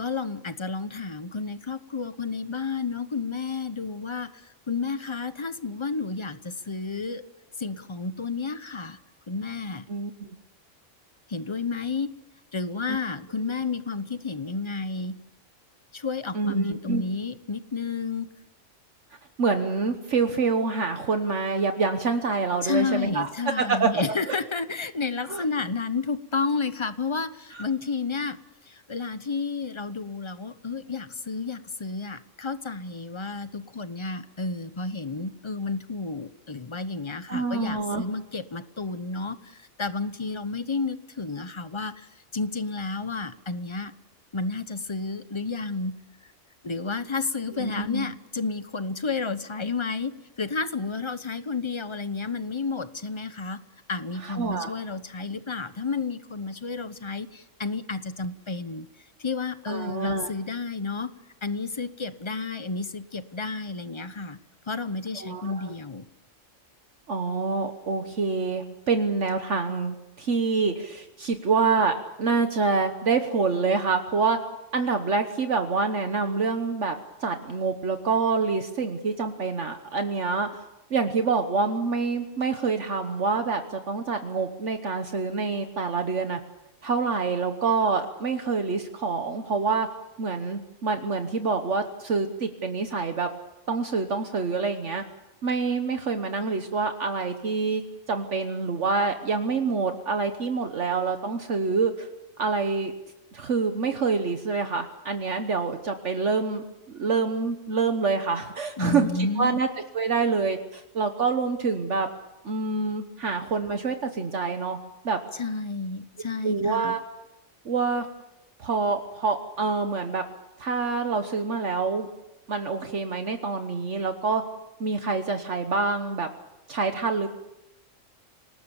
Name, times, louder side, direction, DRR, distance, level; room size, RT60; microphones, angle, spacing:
voice 1, 0.0-7.2 7.6-9.0 9.3-9.9 11.3-12.1 12.5-15.2 15.9-18.3 22.6-28.4 28.7-43.9 44.3-46.0 46.6-53.6 53.9-58.9 59.2-61.1 61.4-64.4 64.7-66.1 108.8-109.6 115.3-117.0, left 4 dB, 25° left, 13 dB, 0.8 m, -31 dB
voice 2, 16.3-17.0 19.4-23.3 23.6-23.9 24.3-24.4 25.3-25.4 27.5-27.6 37.3-38.0 47.6-48.1 54.2-54.7 59.7-60.3 65.2-65.7 67.1-74.4 74.7-76.9 77.2-80.5 80.9-86.4 86.8-89.9 90.2-93.3 93.7-95.0 95.4-97.8 98.1-102.1 102.4-102.9 103.3-106.6 106.9-109.1 109.4-109.7 109.9-112.1 112.4-114.8 115.0-115.2 116.4-117.0 117.6-118.1 118.6-120.2 120.6-122.1 122.5-124.4 124.8-126.3 126.7-127.3, right 4 dB, 65° right, 6 dB, 1.5 m, -26 dB
27.0 x 19.0 x 7.1 m, 0.96 s
omnidirectional pair, 1.4 m